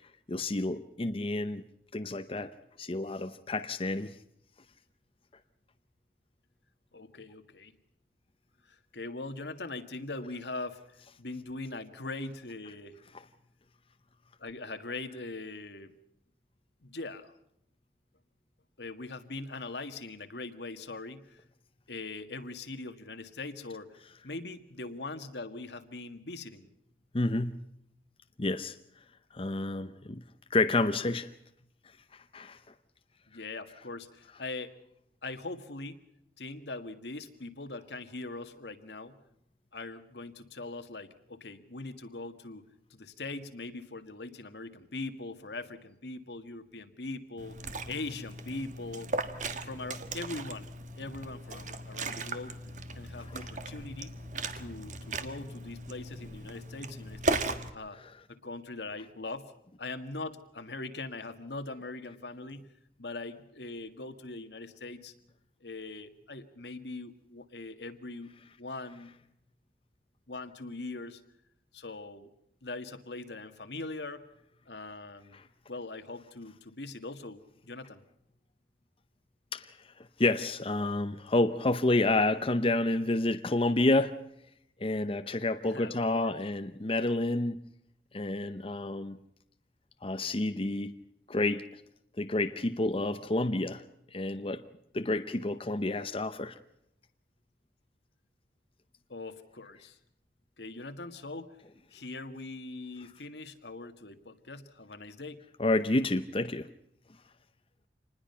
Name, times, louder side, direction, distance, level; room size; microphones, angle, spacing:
voice 1, 0.3-1.6 1.9-2.5 2.8-4.1 27.1-27.6 28.4-28.8 29.3-30.2 30.5-31.3 32.3-32.6 79.5-79.7 80.2-84.2 84.8-87.6 88.1-89.2 90.0-90.9 91.3-91.8 92.2-93.8 94.1-94.6 94.9-96.5 105.6-106.7, left 2 dB, 30° left, 0.7 m, -29 dB
voice 2, 6.9-7.7 8.7-13.0 14.4-15.9 16.8-17.3 18.8-21.4 21.9-24.0 24.2-26.7 33.3-34.7 35.2-36.0 36.4-39.2 39.7-42.6 42.9-47.6 47.9-49.1 49.7-50.7 51.0-52.5 52.9-54.1 54.5-58.0 58.3-59.5 59.8-62.7 63.0-65.1 65.6-68.3 68.6-69.1 70.3-71.2 71.7-72.3 72.6-74.3 74.7-75.4 75.7-78.0 85.7-86.3 99.1-100.0 100.6-101.6 101.9-105.4, left 2 dB, 75° left, 1.8 m, -41 dB
Liquid, 47.4-57.7, right 2 dB, 45° right, 1.5 m, -37 dB
27.0 x 20.5 x 5.7 m
head